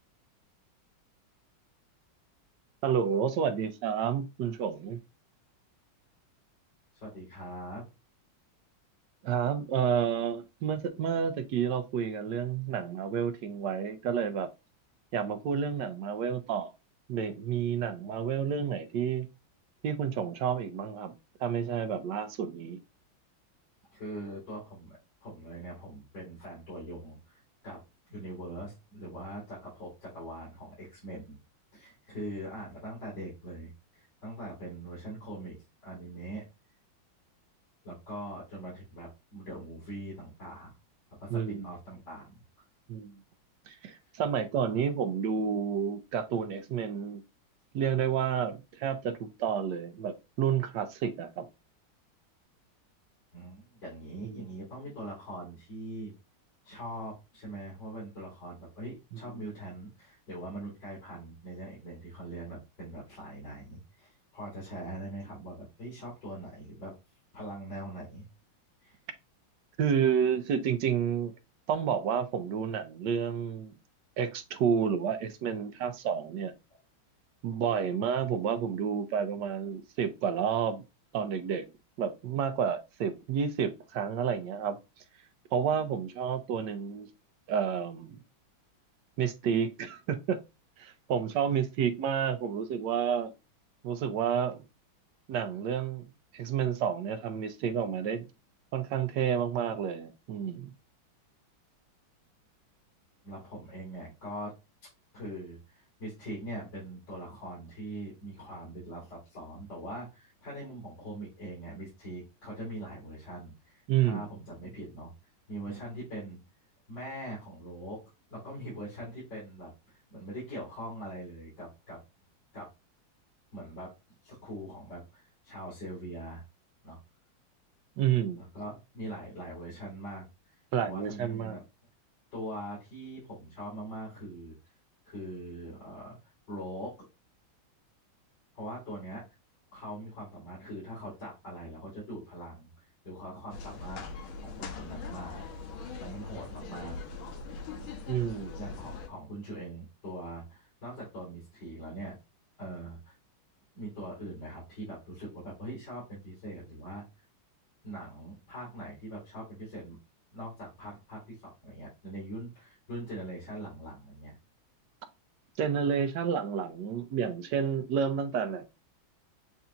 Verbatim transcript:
ฮัลโหลสวัสดีครับคุณชงสวัสดีครับครับเอ่อเมื่อเมื่อตะกี้เราคุยกันเรื่องหนังมาเวลทิ้งไว้ก็เลยแบบอยากมาพูดเรื่องหนังมาเวลต่อเด็กมีหนังมาเวลเรื่องไหนที่ที่คุณชงชอบอีกบ้างครับถ้าไม่ใช่แบบล่าสุดนี้คือตัวผมผมเลยเนี่ยผมเป็นแฟนตัวยงกับ Universe หรือว่าจักรภพจักรวาลของ X-Men คืออ่านมาตั้งแต่เด็กเลยตั้งแต่เป็นเวอร์ชันคอมิกส์อนิเมะแล้วก็จนมาถึงแบบเดี่ยวมูฟวี่ต่างๆแล้วก็สอืมปินออฟต่างอืมสมัยก่อนนี้ผมดูการ์ตูน X-Men เรียกได้ว่าแทบจะทุกตอนเลยแบบรุ่นคลาสสิกอะครับๆอืมอย่างนี้อย่างนี้ต้องมีตัวละครที่ชอบใช่ไหมว่าเป็นตัวละครแบบเอ้ยชอบมิวแทนหรือว่ามนุษย์กลายพันธุ์ในเรื่องเอกเมนที่เขาเรียนแบบเป็นแบบสายไหนพอจะแชร์ได้ไหมครับว่าแบบเอ้ยชอบตัวไหนหรือแบบพลังแนวไหนคือคือจริงๆต้องบอกว่าผมดูหนังเรื่อง เอ็กซ์ ทู หรือว่า X-Men ภาคสองเนี่ยบ่อยมากผมว่าผมดูไปประมาณสิบกว่ารอบตอนเด็กๆแบบมากกว่าสิบยี่สิบครั้งอะไรอย่างเงี้ยครับเพราะว่าผมชอบตัวหนึ่งเอ่อมิสติกผมชอบมิสติกมากผมรู้สึกว่ารู้สึกว่าหนังเรื่อง X-Men สองเนี่ยทำมิสติกออกมาได้ค่อนข้างเท่มากๆเลยอืมแล้วผมเองเนี่ยก็คือมิสทีคเนี่ยเป็นตัวละครที่มีความลึกลับซับซ้อนแต่ว่าถ้าในมุมของโคมิกเองเนี่ยมิสทีคเขาจะมีหลายเวอร์ชันอืมถ้าผมจำไม่ผิดเนาะมีเวอร์ชันที่เป็นแม่ของโรกแล้วก็มีเวอร์ชันที่เป็นแบบเหมือนไม่ได้เกี่ยวข้องอะไรเลยกับกับกับเหมือนแบบสคูลของแบบชาวเซเวียเนาะ อืมแล้วก็มีหลายหลายเวอร์ชันมากแต่ว่าหลายเวอร์ทั้งชันมากนี้ทั้งนั้นตัวที่ผมชอบมากๆคือคือเอ่อโรกเพราะว่าตัวเนี้ยเขามีความสามารถคือถ้าเขาจับอะไรแล้วเขาจะดูดพลังหรือว่าความสามารถของคนคนนั้นมาแล้วมันโหดมากอืมๆอย่างของของคุณชูเองตัวนอกจากตัวมิสทีแล้วเนี่ยเอ่อมีตัวอื่นไหมครับที่แบบรู้สึกว่าแบบเฮ้ยชอบเป็นพิเศษหรือว่าหนังภาคไหนที่แบบชอบเป็นพิเศษนอกจากภาคภาคที่สองอะไรเงี้ยในรุ่นรุ่นเจเนอเรชันหลังๆอะไรเงี้ยเจเนเรชันหลังๆอย่างเช่นเริ่มตั้งแต่แบบ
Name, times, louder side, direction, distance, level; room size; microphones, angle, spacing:
voice 1, 2.8-5.0 9.2-14.5 15.1-16.7 17.1-19.3 19.8-21.1 21.4-22.8 41.3-41.6 42.9-43.1 43.7-47.2 47.7-51.5 54.2-54.4 69.8-71.3 71.7-73.7 74.2-76.5 77.4-80.8 81.1-81.7 82.0-84.8 85.5-87.1 87.5-88.2 89.2-90.4 90.8-93.3 93.8-94.6 95.3-96.1 96.3-98.3 98.7-100.7 113.9-114.3 128.0-128.4 130.7-131.6 148.1-148.6 165.6-168.6, right 7 dB, 70° right, 1.1 m, -30 dB
voice 2, 7.0-7.8 23.9-27.8 28.1-31.4 31.7-35.6 35.8-36.4 37.8-40.8 41.2-42.4 53.3-56.1 56.6-66.9 67.3-68.2 68.8-69.0 76.7-76.8 103.2-104.5 105.1-115.1 115.5-116.4 116.9-118.0 118.3-122.0 122.5-122.7 123.5-123.9 124.2-126.4 126.8-127.0 128.4-131.6 132.3-134.6 135.0-136.2 136.5-137.1 138.5-139.2 139.7-144.0 144.4-145.5 146.0-147.0 147.7-147.8 148.6-152.2 152.6-153.2 153.7-157.2 157.8-160.0 160.3-164.4, right 1 dB, 70° left, 4.0 m, -42 dB
sound 1, 143.5-149.1, left 4 dB, 85° left, 1.6 m, -41 dB
7.8 x 2.7 x 2.4 m
omnidirectional pair, 2.2 m